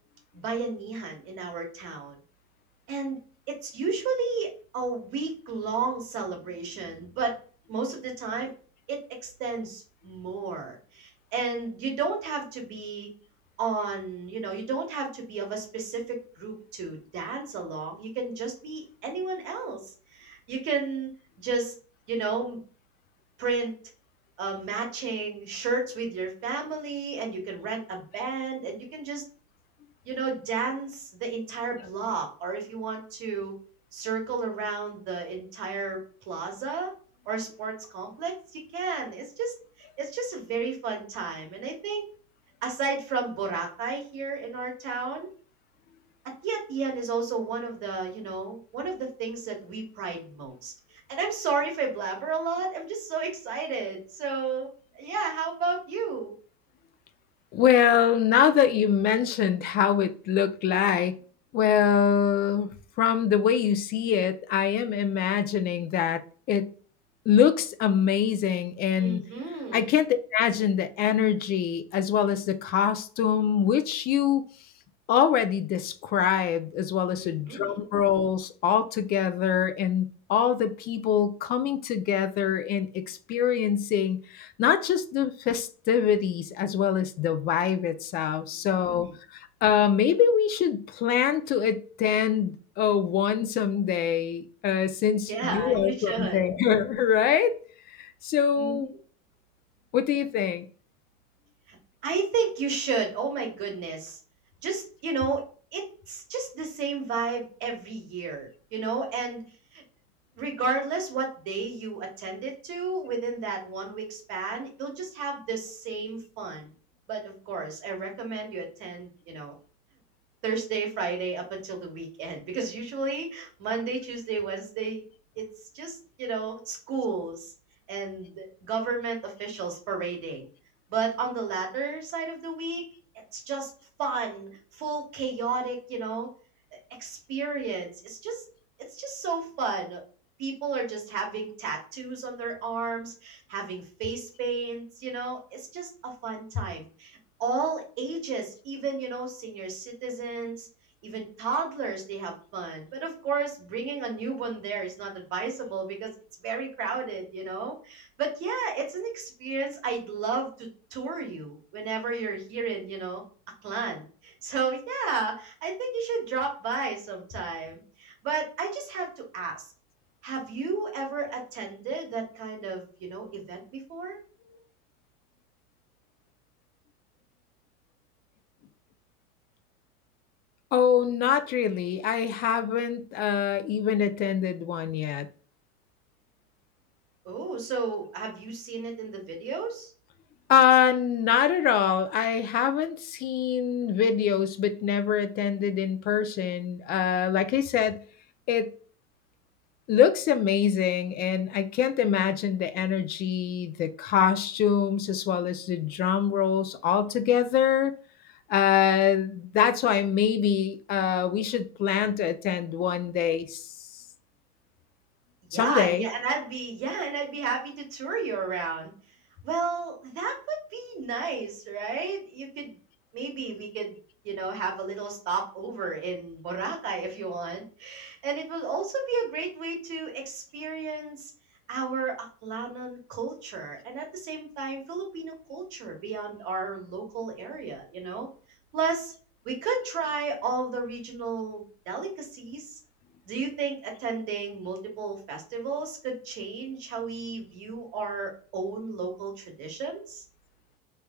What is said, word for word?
bayanihan in our town. And it's usually a week long celebration, but most of the time it extends more. And you don't have to be on, you know, you don't have to be of a specific group to dance along. You can just be anyone else. You can just, you know, print uh, matching shirts with your family, and you can rent a band, and you can just, you know, dance the entire block. Or if you want to circle around the entire plaza or sports complex, you can. It's just it's just a very fun time. And I think aside from Boracay here in our town, Atiatian is also one of the, you know, one of the things that we pride most. And I'm sorry if I blabber a lot. I'm just so excited. So, yeah, how about you? Well, now that you mentioned how it looked like, well, from the way you see it, I am imagining that it looks amazing. And I Mhm. can't imagine the energy as well as the costume, which you already described, as well as the drum Mhm. rolls all together and all the people coming together and experiencing not just the festivities as well as the vibe itself. So Mhm. uh, maybe we should plan to attend uh, one someday uh, since you Yeah, you are from should. there, right? So, Mhm. what do you think? I think you should. Oh my goodness. Just, you know, it's just the same vibe every year, you know, and regardless what day you attended to within that one week span, you'll just have the same fun. But of course, I recommend you attend, you know, Thursday, Friday up until the weekend, because usually Monday, Tuesday, Wednesday, it's just, you know, schools and government officials parading. But on the latter side of the week, it's just fun, full chaotic, you know, experience. It's just it's just so fun. People are just having tattoos on their arms, having face paints, you know, it's just a fun time. All ages, even, you know, senior citizens, even toddlers, they have fun. But of course, bringing a newborn there is not advisable because it's very crowded, you know. But yeah, it's an experience I'd love to tour you whenever you're here in, you know, Aklan. So yeah, I think you should drop by sometime. But I just have to ask, have you ever attended that kind of, you know, event before? Oh, not really. I haven't uh, even attended one yet. Oh, so have you seen it in the videos? Uh, not at all. I haven't seen videos but never attended in person. Uh, like I said, it looks amazing, and I can't imagine the energy, the costumes, as well as the drum rolls all together. Uh, that's why maybe uh, we should plan to attend one day, s- Yeah, yeah, someday. and I'd be yeah, and I'd be happy to tour you around. Well, that would be nice, right? You could maybe we could, you know, have a little stopover in Boracay if you want. And it will also be a great way to experience our Aklanan culture and at the same time Filipino culture beyond our local area, you know? Plus, we could try all the regional delicacies. Do you think attending multiple festivals could change how we view our own local traditions?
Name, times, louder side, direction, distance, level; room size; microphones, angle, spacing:
voice 1, 0.3-2.2 2.9-3.2 3.5-7.4 7.7-8.5 8.9-13.1 13.6-21.1 21.4-21.8 22.1-22.6 23.4-23.7 24.4-29.2 30.0-33.6 33.9-36.0 36.3-36.9 37.3-39.6 40.0-42.1 42.6-45.3 46.4-56.3 69.0-69.9 77.1-77.9 88.8-89.0 95.3-96.4 98.6-98.9 101.7-101.8 102.0-104.2 104.6-105.5 105.7-109.4 109.7-109.8 110.4-116.7 117.1-119.5 120.4-125.0 125.4-125.5 125.7-127.5 127.9-130.5 130.9-132.9 133.3-133.7 134.0-136.3 137.0-138.4 138.8-140.0 140.4-150.7 151.0-156.1 156.4-163.2 163.6-169.6 170.2-174.2 187.2-189.9 215.5-218.9 219.4-222.8 223.1-224.0 224.2-231.3 231.7-238.3 238.7-239.1 239.4-242.7 243.2-250.2, right 4 dB, 70° right, 1.5 m, -32 dB
voice 2, 57.5-61.1 61.5-66.2 66.5-66.7 67.3-69.2 69.7-74.4 75.1-89.1 89.6-97.6 98.0-98.9 99.9-100.7 180.7-185.3 190.5-198.0 198.5-198.7 199.9-207.9 208.5-213.6 215.5-216.0, left 9 dB, 50° left, 0.5 m, -24 dB
3.3 x 3.3 x 2.2 m
supercardioid pair, 110°, 20 cm